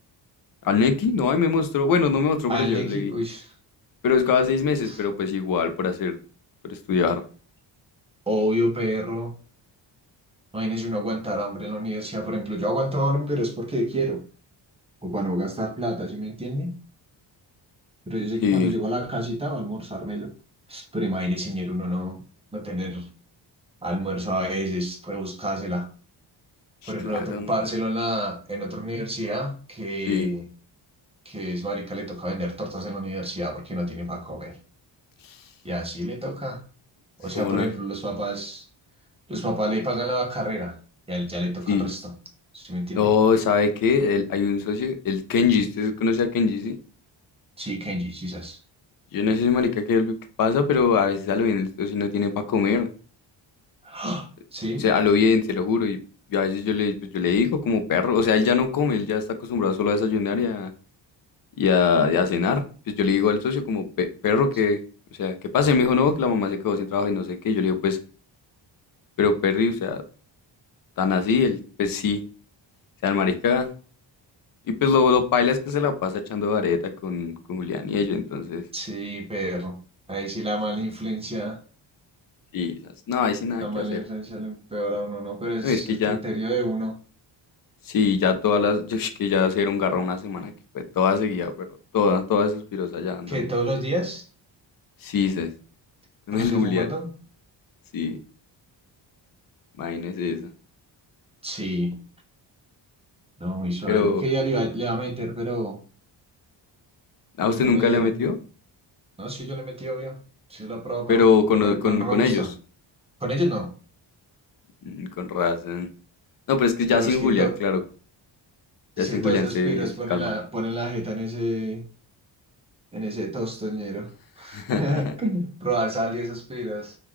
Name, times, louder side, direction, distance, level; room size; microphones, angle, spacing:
voice 1, 0.6-3.1 4.0-6.2 6.6-7.2 18.4-18.7 26.8-27.5 30.1-30.3 37.3-37.7 41.7-41.9 42.9-46.8 49.1-52.9 54.8-56.0 56.3-60.7 61.6-64.8 65.2-68.0 69.2-70.0 71.0-72.2 73.0-73.7 74.7-78.6 82.5-82.8 83.1-84.0 85.6-86.2 87.9-91.7 91.9-93.4 95.0-95.5 96.3-96.9 97.9-98.2 99.8-100.5 103.9-104.2 107.4-108.4 111.1-112.4 114.8-115.9 116.5-117.8 119.0-120.3 124.5-125.1, left 5 dB, 50° left, 0.5 m, -23 dB
voice 2, 2.5-3.5 4.8-5.0 8.3-9.3 10.5-14.2 15.0-16.8 18.1-20.3 20.7-22.2 22.5-23.1 23.8-25.9 26.9-30.5 31.3-34.6 35.6-36.6 37.2-38.7 39.3-40.8 41.1-42.1 42.5-43.1 47.6-48.6 53.8-54.9 78.7-79.8 80.1-81.6 83.6-87.0 93.3-94.3 96.3-97.1 101.4-102.0 103.4-105.8 107.4-108.2 109.2-110.2 110.5-111.2 111.5-112.5 113.2-113.7 116.9-117.6 119.0-121.8 122.9-124.1 124.4-127.0, right 1 dB, 15° right, 0.4 m, -28 dB
3.6 x 2.3 x 3.0 m
wide cardioid pair, 170°, 46 cm